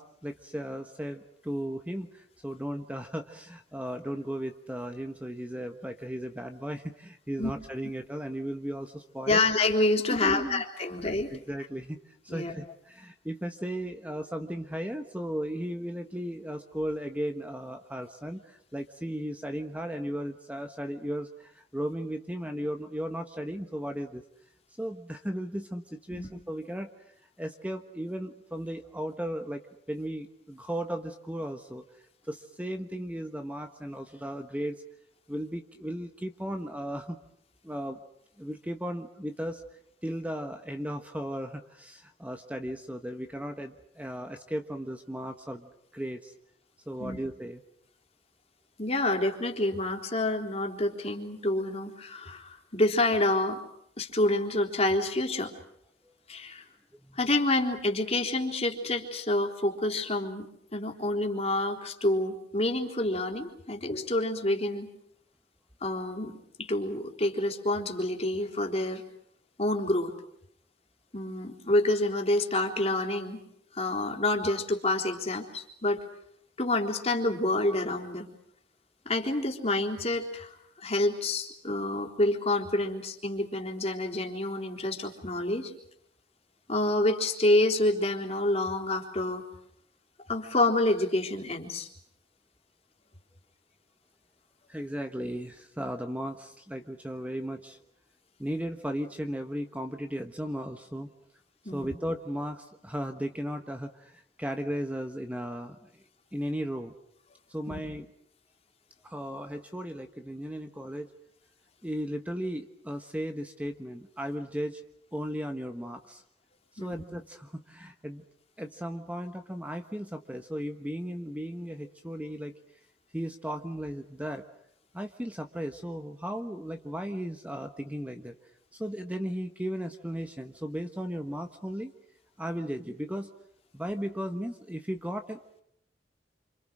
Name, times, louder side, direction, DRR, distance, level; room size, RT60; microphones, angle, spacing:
voice 1, 0.0-9.4 10.1-10.6 11.0-12.0 12.2-24.2 24.8-26.9 27.4-29.6 29.9-34.8 35.3-37.2 37.6-38.0 38.4-39.6 40.0-46.3 46.9-47.6 57.0-57.2 94.7-97.8 98.4-101.1 101.7-106.0 106.3-106.9 107.5-108.1 109.0-111.1 111.8-114.8 115.1-116.2 116.7-118.2 118.6-122.5 123.1-124.4 124.9-128.4 128.7-131.9 132.4-133.3 133.7-135.4, equal, 10° right, 6 dB, 1.2 m, -36 dB
voice 2, 9.3-11.3 12.3-12.5 26.1-26.3 47.0-47.2 48.8-53.6 54.0-55.5 56.3-56.7 57.2-64.9 65.8-69.0 69.6-70.1 71.1-73.4 73.7-76.0 76.6-78.3 79.1-80.5 80.8-85.7 86.7-89.4 90.3-91.9 101.7-101.9 107.7-107.8 116.8-117.0, left 2 dB, 35° left, 2 dB, 3.7 m, -28 dB
28.5 x 27.0 x 6.3 m, 0.73 s
head